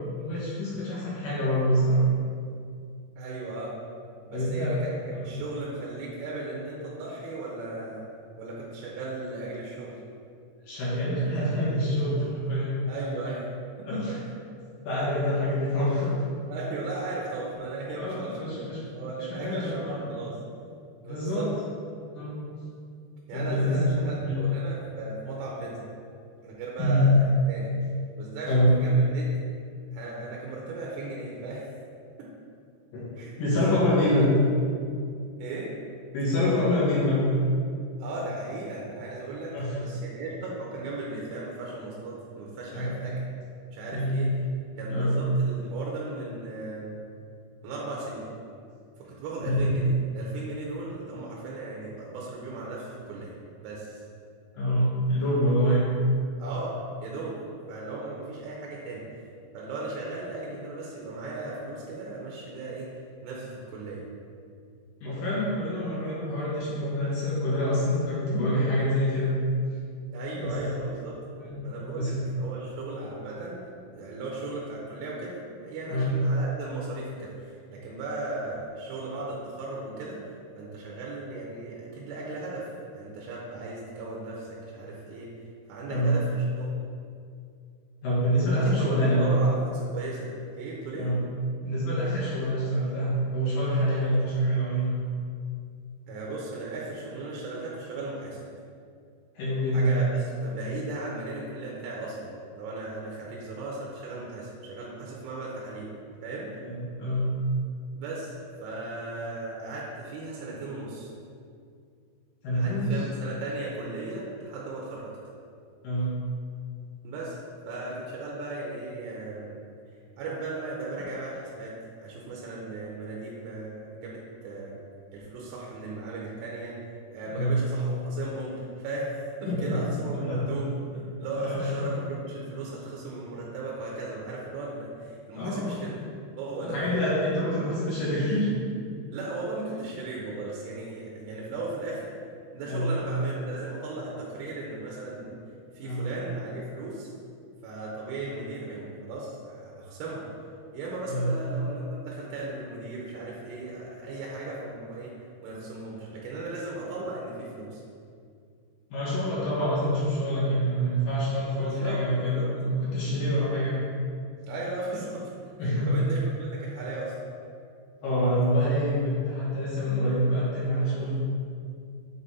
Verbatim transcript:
مش فلوسه كانتش احسن حاجه برضه الصراحه. ايوه اه. بس هي على كده كان الشغل مخليك قابل ان انت تضحي، ولا ولا كنت شغال لاجل الشغل؟ شغال لاجل الشغل حرفيا. ايوه انت عارف انت الحاجات دي طبعا. ايوه، لا عارف طبعا هي مش اه مش مش مش هو مش لاجل محتاجه الشغل شرح. وخلاص. بالظبط. بالظبط. اه. يعني انا انا بالنسبه. اشتغلت مم. شغلانه في في مطعم بيتزا من غير مم. بقى تاني. بس ده عشان اه. كان جنب البيت. انا أنا كان مرتبي ألفين جنيه فاهم. بيصرفوا هم اتنين بقى. ايه. بيصرفوا هم اتنين بقى. اه ده حقيقه، انا عايز اقول لك بس يعني قشطه، هو كان جنب البيت فاهم، ما بدفعش مواصلات، ما بدفعش حاجه في الاكل، مش عارف مم. ايه. كان اه. بالظبط الحوار ده من آه، من اربع سنين. فكنت باخد مم. ألفين جنيه. ال ألفين جنيه دول هم عارفين يعني ب- بصرف بيهم على نفسي في الكليه بس. اه يا دوب والله. اه يا دوب، فاللي هو ما فيش اي حاجه تاني. فاللي هو انا شغال لاجل ان انا بس يبقى معايا فلوس كده امشي بيها ايه نفسي في الكليه. ما فعلا كلنا مرينا بالحوار ده عشان كنا لسه في الكليه اصلا، فكنت بواجه حاجات زي كده. ايوه ايوه بس. اه بالظبط. مم. ما انا بقول بس. لك هو الشغل عامه، اللي هو الشغل بتاع الكليه وكده يعني اه. عشان على قد المصاريف وكده. لكن بقى الشغل بعد التخرج وكده، فانت شغال يعني اكيد لاجل هدف، انت شاب عايز تكون نفسك مش عارف ايه، فعندك اه. هدف في الشغل. طب بالنسبه لاخر واكيد برضه شغلانه بقى. بتدور على فلوس كويسه. ايه بتقول ايه؟ اه. بالنسبه لاخر شغلانه اشتغلتها، او الشغل حاليا اللي انت شغاله عموما. آه بص، انا اخر شغلانه اشتغلتها كنت شغال محاسب. حلو جدا. حاجه بس بعيده عن مجال الكليه بتاعي اصلا. لو انا انا خريج زراعه بس انا شغال محاسب، شغال محاسب في معمل تحاليل فاهم. اه. بس فقعدت فيها سنتين ونص. سنتين قعدت فيها من ونص. سنه تانية كليه لحد ما اتخرجت. اه. بس فكنت شغال بقى يعني ايه آه، عارف بقى اللي هو بقى براجع بقى الحسابات، اشوف مثلا المناديب آه، جابت آه، الفلوس صح من المعامل التانية، آه، ما اه. جابتش صح واخصمهم فاهم كده اخصمهم من المندوب. لا يا اسطى والله ما جابتش الفلوس هتخصم من مرتبك وهكذا بقى، عارف اللي هو ال- المحاسب اه. الشرير. هو هو ده. الحاجات دي قدمت له في المحاسب الشرير. لا والله ما كنت شرير والله، بس يعني يعني في الاول وفي الاخر ده شغل اه. انا بعمله، ده لازم اطلع التقرير ان مثلا في اه. فلان عليه فلوس، فطبيعي المدير يعني خلاص اخصمها. يا اما اه. مثلا لو النسبه دخلت اقل من المدير مش عارف ايه اي حاجه فما ايه ما يخصمهمش، لكن انا لازم اطلع ان في فلوس. ما شغلك طبعا لازم تشوف شغلك، يعني ما ينفعش تعمل فلوس حاجة بالظبط وكده، بالظبط. ما كنتش شرير ولا حاجة. ايوه لا بالظبط. طب انت ايه شغلتك الحاليه اصلا؟ اه انا والله كنت حتى لسه من قريب بقدم على شغل.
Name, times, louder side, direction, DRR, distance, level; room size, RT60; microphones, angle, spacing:
voice 1, 0.2-2.1 4.3-4.8 5.1-5.4 10.6-12.9 13.9-14.2 14.8-16.1 17.9-18.8 19.3-20.2 21.0-21.4 22.1-22.4 23.3-23.8 24.1-24.4 26.8-27.1 28.5-28.7 32.9-33.0 33.4-34.3 36.1-37.4 39.5-39.8 42.7-42.9 43.9-44.2 44.9-45.1 49.5-49.6 54.5-55.8 65.0-69.3 70.3-70.5 71.4-71.6 71.9-72.1 75.9-76.1 85.9-86.2 88.0-89.2 90.9-91.2 91.6-95.0 99.4-100.1 106.6-107.3 112.4-112.9 115.8-116.1 127.3-127.6 129.5-129.8 130.1-130.4 131.4-131.7 135.3-135.8 136.6-138.6 142.7-143.0 145.8-146.0 151.1-151.3 158.9-163.8 165.6-165.9 168.0-171.2, equal, 70° left, -8 dB, 2.2 m, -26 dB
voice 2, 3.2-3.8 4.3-8.0 8.4-10.0 12.9-13.5 13.8-14.2 16.5-20.4 21.0-21.5 23.3-25.9 26.4-27.7 28.2-29.3 29.9-31.7 32.2-32.3 33.2-33.4 34.0-34.3 35.4-35.7 38.0-39.5 39.8-43.2 43.7-44.3 44.8-47.0 47.6-48.3 49.0-53.3 53.6-54.1 56.4-57.4 57.7-59.0 59.5-62.9 63.2-64.0 70.1-71.2 71.6-73.6 73.9-85.3 85.7-86.7 88.5-91.1 96.1-98.4 99.7-105.9 106.2-106.5 107.9-108.3 108.6-111.1 112.6-115.1 117.0-117.4 117.7-119.5 120.2-124.8 125.1-126.7 127.1-136.0 136.4-136.8 139.1-142.1 142.5-145.3 145.7-147.1 147.6-150.3 150.7-155.1 155.4-157.8 161.5-162.5 164.4-165.3 165.6-167.2, right 2 dB, 85° right, -4 dB, 3.3 m, -36 dB
7.9 x 3.8 x 4.1 m, 2.3 s
omnidirectional pair, 5.8 m